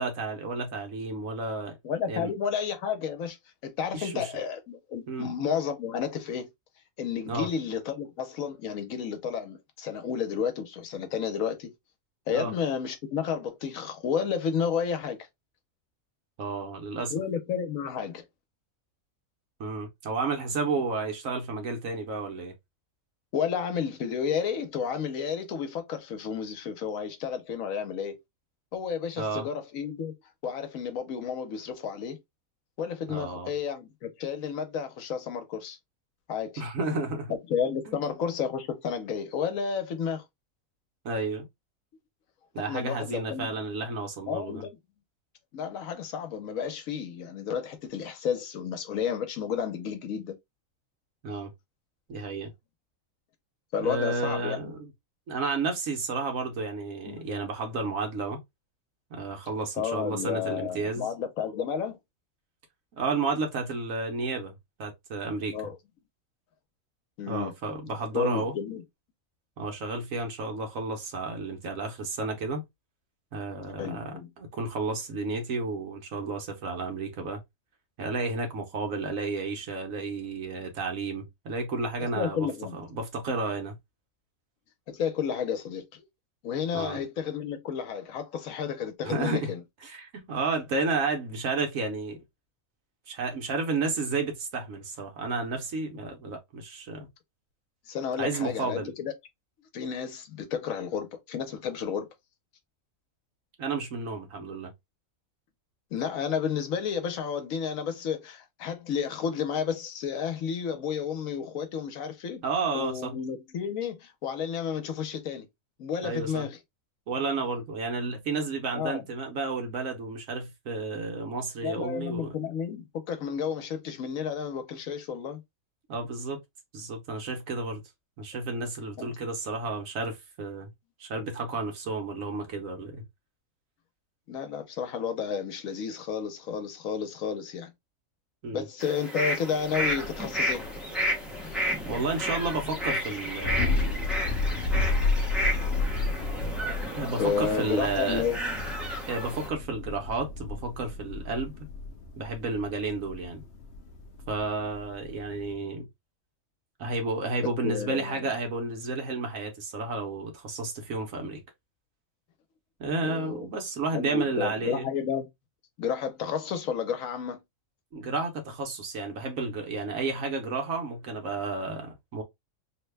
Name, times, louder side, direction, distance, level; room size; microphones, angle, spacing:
voice 1, 0.0-1.8 2.1-2.3 3.9-4.3 5.1-5.3 7.3-7.5 12.3-12.5 16.4-17.1 19.6-22.5 29.2-29.5 33.1-33.5 36.6-37.3 37.9-38.1 41.0-41.5 42.5-44.6 51.2-51.5 52.1-52.5 53.8-54.9 55.3-58.4 59.1-61.1 63.0-65.5 67.2-68.5 69.6-72.6 73.3-77.4 78.0-82.5 82.7-83.7 86.7-87.0 89.0-89.5 89.8-92.2 93.1-97.1 98.2-98.9 103.6-104.7 112.4-113.1 116.0-116.5 117.1-122.4 125.9-126.4 126.7-127.8 128.2-130.7 131.0-133.0 138.4-138.7 141.9-143.7 146.9-148.3 149.1-151.7 152.2-153.4 154.3-155.9 156.8-161.4 162.8-164.8 167.9-172.2, right 3 dB, 70° right, 1.3 m, -32 dB
voice 2, 1.8-3.4 3.6-6.5 7.0-11.7 12.3-15.2 17.1-18.2 23.3-28.2 28.7-30.1 30.4-32.2 32.8-35.8 36.3-36.6 37.5-40.2 42.6-43.6 44.3-44.8 45.5-50.3 53.7-54.6 57.1-57.2 59.8-62.0 65.5-65.8 67.2-67.5 68.1-68.8 73.6-74.3 82.1-82.8 84.9-86.1 86.4-89.6 97.9-99.1 99.7-102.1 105.9-112.4 112.7-115.5 115.8-116.6 118.7-119.0 121.6-125.4 129.0-129.1 134.3-137.7 138.5-140.7 141.4-141.6 143.0-143.1 147.2-148.4 157.6-158.3 163.0-163.5 163.9-165.3 165.8-167.4, left 7 dB, 80° left, 1.1 m, -31 dB
sound 1, 138.8-149.5, equal, ahead, 0.6 m, -32 dB
Thunder, 139.8-155.5, left 3 dB, 55° left, 0.9 m, -32 dB
3.2 x 2.2 x 3.2 m
omnidirectional pair, 1.4 m